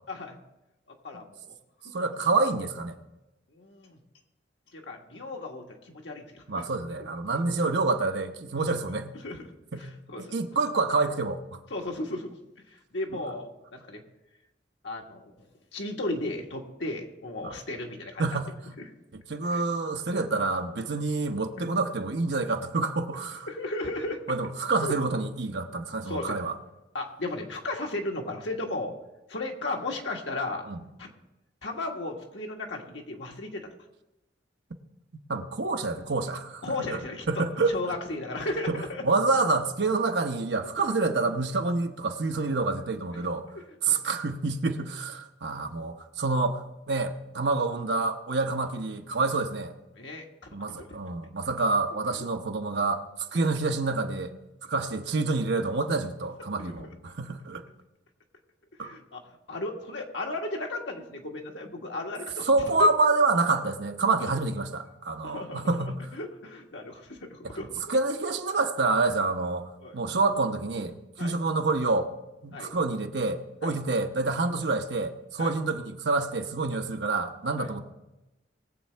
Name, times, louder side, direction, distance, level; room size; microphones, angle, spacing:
voice 1, 0.1-0.4 1.0-1.5 3.5-4.0 4.7-6.4 9.2-9.5 9.7-10.3 11.7-12.3 12.9-14.0 14.8-18.3 18.8-18.9 19.5-19.6 21.6-21.7 23.5-24.2 24.6-24.9 26.1-26.4 26.9-28.9 29.3-30.7 31.0-31.1 31.6-33.7 36.6-39.0 43.8-44.0 49.9-50.5 50.8-51.0 56.8-56.9 58.8-59.2 59.5-62.5 62.8-62.9 64.2-64.3 65.2-65.7 66.1-67.7 69.8-70.0 71.2-71.4 72.5-72.8 73.6-73.8 75.4-75.5 77.6-77.7, left 2 dB, 80° left, 1.6 m, -35 dB
voice 2, 1.9-3.0 6.5-9.1 9.7-9.9 10.3-11.4 17.4-17.6 18.2-18.5 19.1-23.5 24.3-26.5 30.7-30.8 35.3-36.6 36.9-37.0 37.3-38.0 38.7-43.5 43.8-49.7 50.5-54.3 54.7-57.6 58.8-58.9 62.4-66.1 67.9-72.1 72.4-77.8, right 3 dB, 65° right, 0.9 m, -27 dB
20.5 x 7.5 x 3.4 m
head